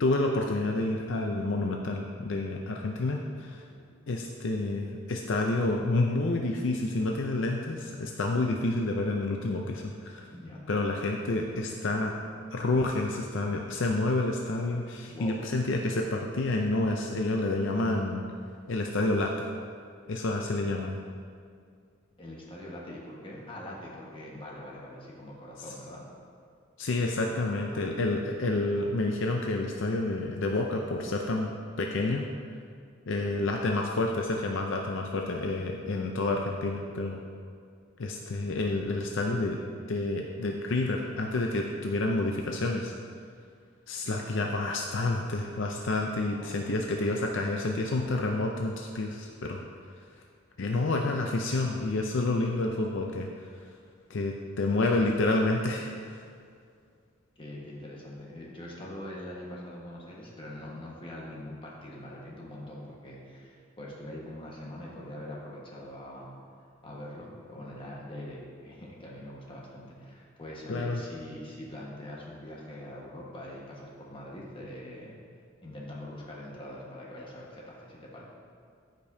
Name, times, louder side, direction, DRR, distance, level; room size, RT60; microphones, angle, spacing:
voice 1, 0.0-3.6 4.1-10.3 10.7-12.1 12.5-18.2 18.7-19.5 20.1-20.9 26.8-31.5 31.8-32.2 33.1-37.2 38.0-39.6 39.9-42.9 43.9-49.6 50.6-53.3 54.1-56.2 70.7-71.0, left 2 dB, 65° left, 1 dB, 0.5 m, -29 dB
voice 2, 10.3-10.6 15.1-15.5 22.2-26.0 27.6-27.9 45.8-45.9 46.4-46.5 57.4-66.3 66.8-75.2 75.6-78.2, left 1 dB, 25° left, -4 dB, 1.4 m, -43 dB
13.0 x 5.3 x 2.7 m, 2.2 s
head